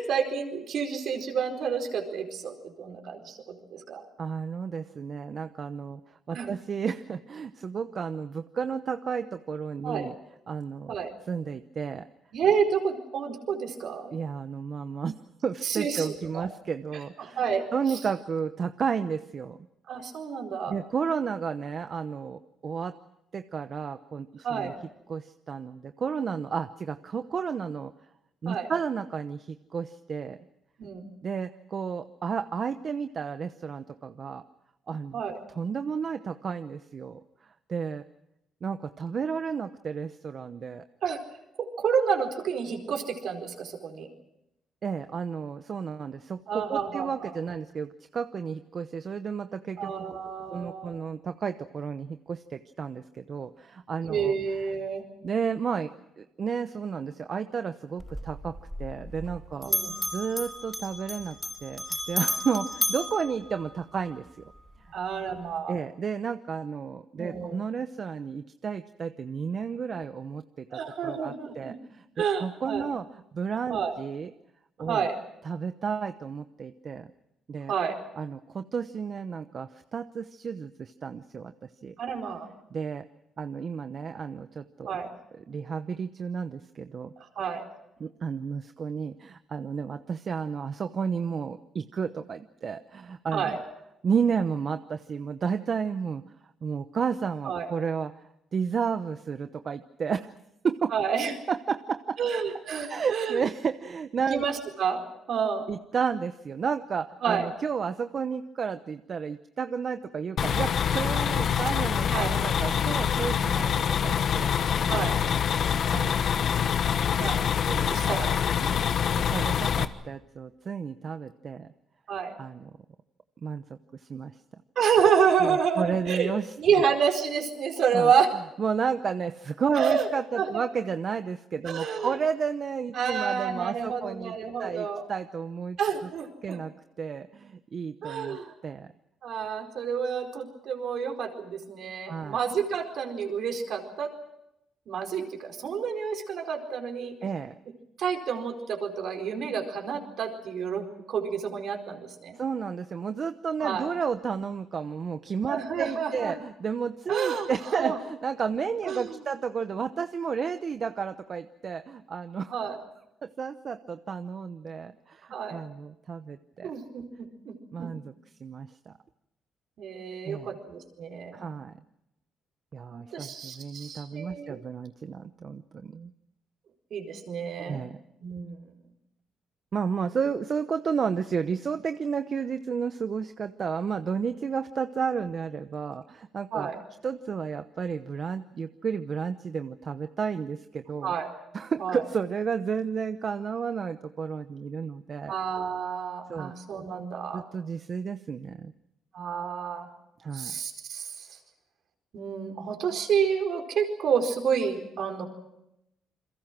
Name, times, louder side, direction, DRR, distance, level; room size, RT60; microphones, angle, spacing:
voice 1, 0.0-4.1 6.3-6.5 9.8-10.1 10.9-11.1 12.3-14.1 15.6-16.5 17.2-18.0 19.9-20.8 24.4-24.8 28.5-28.7 30.8-31.1 35.1-35.4 41.0-41.2 41.6-44.1 46.5-47.3 49.8-51.0 54.1-55.0 59.6-59.9 64.9-65.8 67.2-67.6 70.7-71.7 72.2-72.9 73.7-73.9 74.9-75.1 77.7-78.0 82.0-82.5 84.8-85.1 87.4-87.6 93.3-93.6 97.4-97.7 100.9-101.3 102.2-103.4 104.3-105.7 107.2-107.5 112.1-112.3 114.9-115.2 117.2-117.4 117.9-118.4 122.1-122.3 124.8-126.3 126.6-128.3 129.7-130.1 130.4-130.6 131.6-132.2 132.9-135.1 135.8-136.6 138.0-138.5 139.2-144.1 144.9-147.1 148.0-152.4 153.6-153.9 155.5-156.4 157.1-157.5 157.8-158.0 158.8-159.2 162.5-162.8 165.3-165.6 166.6-167.9 169.8-171.4 172.9-174.6 176.9-177.8 178.2-178.6 186.5-186.8 191.0-191.3 191.8-192.1 195.3-197.4 199.1-199.9 200.3-201.3 202.1-205.2, right 7 dB, 70° right, 4 dB, 4.5 m, -29 dB
voice 2, 4.2-6.0 6.3-10.1 10.5-11.0 11.3-12.1 14.1-17.4 17.7-19.6 20.7-22.9 23.3-24.7 25.1-27.9 28.4-30.4 31.2-34.4 34.9-35.2 35.6-37.2 37.7-38.0 38.6-40.8 44.8-50.2 50.5-54.3 55.2-55.9 56.2-59.7 60.1-64.3 65.7-73.1 73.3-74.3 74.8-75.1 75.4-77.1 77.5-77.7 78.2-81.5 81.8-81.9 82.7-83.0 83.4-85.0 85.3-87.1 88.0-93.6 94.0-96.2 96.6-98.1 98.5-100.3 100.6-100.9 101.5-102.2 102.9-104.4 105.7-114.5 114.9-115.4 115.9-116.6 117.7-118.1 118.6-118.9 119.2-121.7 122.4-122.7 123.4-123.6 124.1-124.4 125.4-126.5 127.9-128.1 128.6-135.8 136.4-138.9 142.1-142.4 147.2-147.5 152.4-162.5 163.2-166.7 167.7-168.1 168.4-168.9 170.3-170.5 171.3-171.7 172.7-176.1 177.6-178.0 179.7-186.7 187.0-191.1 191.5-195.4 196.3-196.5 197.3-198.7 200.2-200.5, right 6 dB, 50° right, 10 dB, 0.9 m, -32 dB
Bell, 58.0-59.4 59.6-64.1, equal, ahead, 5.2 m, -33 dB
sound 1, 110.4-119.9, left 8 dB, 60° left, 1.2 m, -25 dB
29.0 x 22.5 x 6.1 m, 0.83 s
cardioid pair, 90°, 0 cm